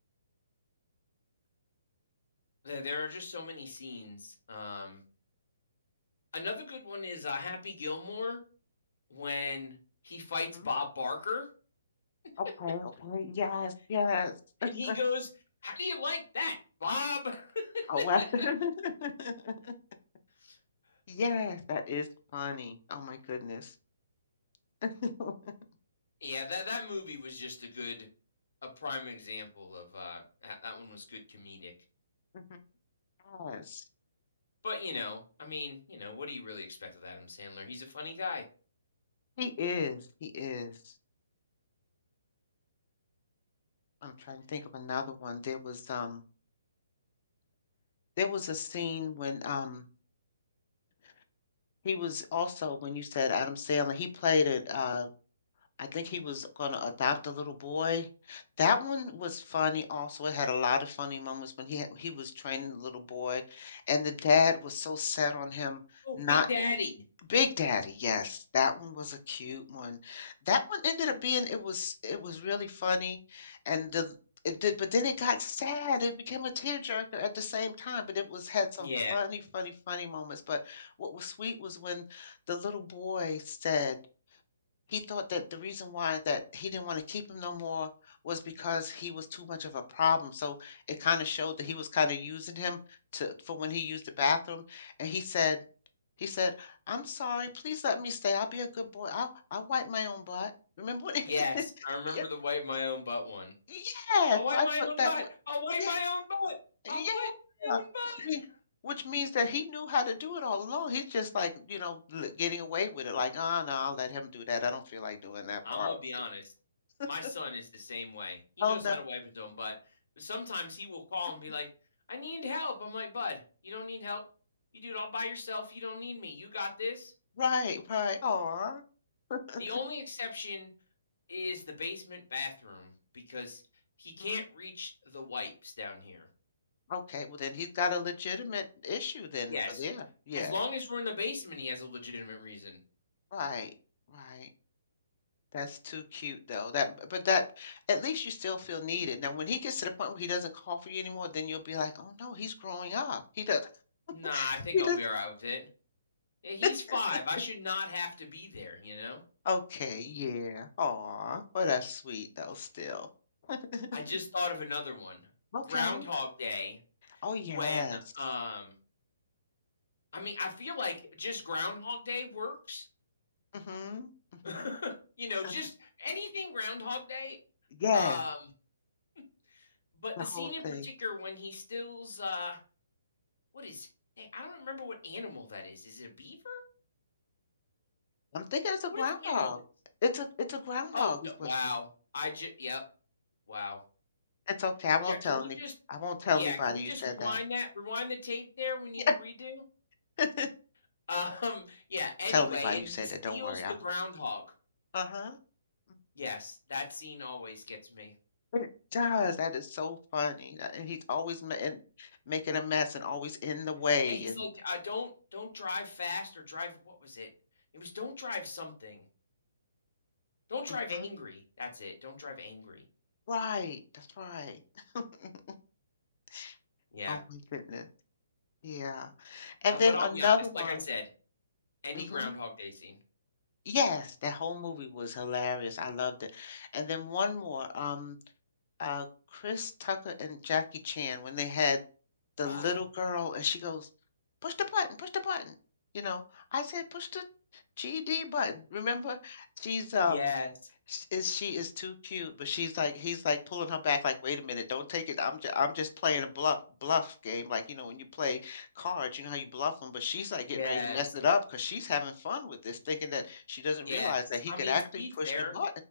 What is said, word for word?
There there are just so many scenes, um another good one is, uh, Happy Gilmore when he fights Mhm. Bob Barker. Okay, okay, yes, yes. He goes, "How do you like that, Bob?" Oh, wow. Yes, that is funny. Oh my goodness. Yeah, that that movie was just a good a prime example of, uh that that one was good comedic. Mhm. Yes. But, you know, I mean, you know, what do you really expect with Adam Sandler? He's a funny guy. He is, he is. I'm trying to think of another one. There was, um there was a scene when, um he was also when you said Adam Sandler, he played it, uh I think he was gonna adopt a little boy. That one was funny also, it had a lot of funny moments when he had he was training the little boy, and the dad was so set on him Oh, Big not Daddy. Big Daddy, yes, that one was a cute one. That one ended up being it was it was really funny, and the it did but then it got sad, it became a tearjerker at the same time, but it was had some Yeah. funny, funny, funny moments, but what was sweet was when the little boy said he thought that the reason why that he didn't wanna keep him no more was because he was too much of a problem, so it kinda showed that he was kinda using him to for when he used the bathroom, and he said he said, "I'm sorry, please let me stay, I'll be a good boy, I'll I'll wipe my own butt." Remember when he Yes, I Yeah. remember the wipe my own butt one. Yes, "I'll wipe I my thought own that butt! wa I'll wipe yeah. my own butt! I'll Yeah, wipe my own which butt!" mean which means that he knew how to do it all along, he's just, like, you know, l getting away with it, like, "Oh, no, I'll let him do that, I don't feel like doing that Imma part." be honest, my son is the same way. He Oh, knows how no to wipe his own butt, but sometimes he will call and be like, "I need help." I'm like, "Bud, you don't need help. You do it all by yourself, you don't need me, you got this." Right, right, aw. The only exception is the basement bathroom because he Mhm. can't reach the wipes down here. Okay, well, then he's got a legitimate issue then, so Yes. yeah, As yeah. long as we're in the basement, he has a legitimate reason. Right, right. That's too cute, though, that b but that at least you still feel needed. Now when he gets to the point where he doesn't call for you anymore, then you'll be like, "Oh, no, he's growing up." He does Nah, I think he I'll does be alright with it. Eh, he's five, I should not have to be there, you know? Okay, yeah. Aw, well, that's sweet, though, still. I just thought of another one. Okay. Groundhog Day Oh, when, yes. um I mean, I feel like just Groundhog Day works. Mhm, mhm. You know, just anything Groundhog Day, Yeah. um but The the whole scene in thing. particular when he steals, uh what is eh, I don't remember what animal that is. Is it a beaver? I'm thinking it's a What is the animal groundhog. that It's a it's a Oh, groundhog is d what it is. wow. I ju yep. Wow. It's okay, I Yeah, won't can tell we any just I won't tell yeah, can anybody we you just said that. rewind that rewind the tape there? We need a Yeah. redo. Um, yeah, Tell anyway, anybody you and he said that, don't steals worry, I the won't. groundhog. Uh-huh. Yes, that scene always gets me. It does, that is so funny, that and he's always ma and making a mess and always in the Yeah, way he's and like, uh, "Don't don't drive fast or drive" what was it? It was don't drive something. Don't drive Mhm. angry. That's it. Don't drive angry. Right, that's right. Oh Yeah. my goodness. Yeah. And Uh, but then I'll be another honest, like I one said, any Mhm. Groundhog Day scene. Yes, that whole movie was hilarious, I loved it. And then one more, um, uh, Chris Tucker and Jackie Chan when they had the little Oh. girl and she goes, "Push the button, push the button." You know, I said, "Push the G-D button." Remember? She's, um, Yes. sh is she is too cute, but she's like he's, like, pulling her back like, "Wait a minute, don't take it. I'm ju I'm just playing a bluff bluff game." Like, you know, when you play cards, you know how you bluff 'em, but she's, like, getting ready to mess Yes. it up 'cause she's having fun with this, thinking that she doesn't realize Yes. that he I could mean, to actually be push the fair button.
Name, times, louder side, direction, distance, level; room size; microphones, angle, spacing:
voice 1, 2.6-5.0 6.3-8.4 9.1-9.8 10.0-11.5 14.6-15.3 15.6-18.5 20.5-20.6 26.2-28.1 28.6-31.7 34.6-38.4 66.0-67.0 78.8-79.1 101.2-103.5 104.3-106.6 106.9-107.3 107.6-108.3 115.6-116.5 117.1-119.7 120.2-121.7 122.1-124.2 124.7-127.1 129.6-130.7 131.3-133.6 134.0-136.3 139.5-139.8 140.3-142.8 154.1-155.7 156.4-159.2 163.9-165.2 165.7-166.8 167.5-168.7 170.1-172.9 174.4-177.4 177.9-178.4 179.5-179.7 179.9-182.6 183.5-183.9 184.2-186.6 188.9-189.5 190.9-191.9 192.1-192.8 193.5-193.8 195.0-195.7 196.3-199.1 199.4-199.6 201.1-204.4 206.2-208.1 214.1-217.3 217.7-219.0 220.5-222.8 226.9-227.2 229.7-231.1 231.8-233.0 242.4-242.8 250.1-250.5 260.5-261.0 263.8-264.2 264.5-265.5, left 4 dB, 65° left, 0.8 m, -36 dB
voice 2, 12.4-14.3 14.9-15.0 17.9-19.7 21.1-22.1 22.3-23.7 24.8-25.3 32.3-32.4 33.3-33.8 39.4-40.9 44.0-46.2 48.2-49.8 51.8-55.1 55.8-66.5 67.3-74.2 74.4-84.0 84.9-95.6 96.2-100.5 100.8-101.6 102.1-102.2 103.7-105.1 105.8-105.9 106.8-107.3 107.6-107.8 108.2-108.4 108.8-116.2 118.6-118.9 127.4-128.8 129.3-129.8 134.3-134.4 136.9-140.6 143.3-143.7 144.1-144.5 145.5-153.6 154.3-155.0 156.6-157.0 159.5-163.1 163.5-163.9 165.5-166.0 167.2-168.0 173.5-174.1 174.4-174.7 175.4-175.5 177.8-178.2 180.2-180.8 188.3-189.6 190.0-191.2 194.5-195.6 195.9-197.4 199.1-199.2 200.2-200.5 202.3-203.7 204.9-205.4 208.5-214.4 220.9-221.1 223.3-224.6 224.9-225.3 226.3-226.6 227.1-227.8 228.6-230.8 231.9-232.3 233.7-238.2 238.8-239.1 239.3-241.8 242.4-243.9 244.4-245.5 245.9-247.2 247.8-250.2 250.9-265.7, left 6 dB, 40° left, 0.4 m, -32 dB
3.3 x 2.2 x 2.2 m
hypercardioid pair, 165°, 0 cm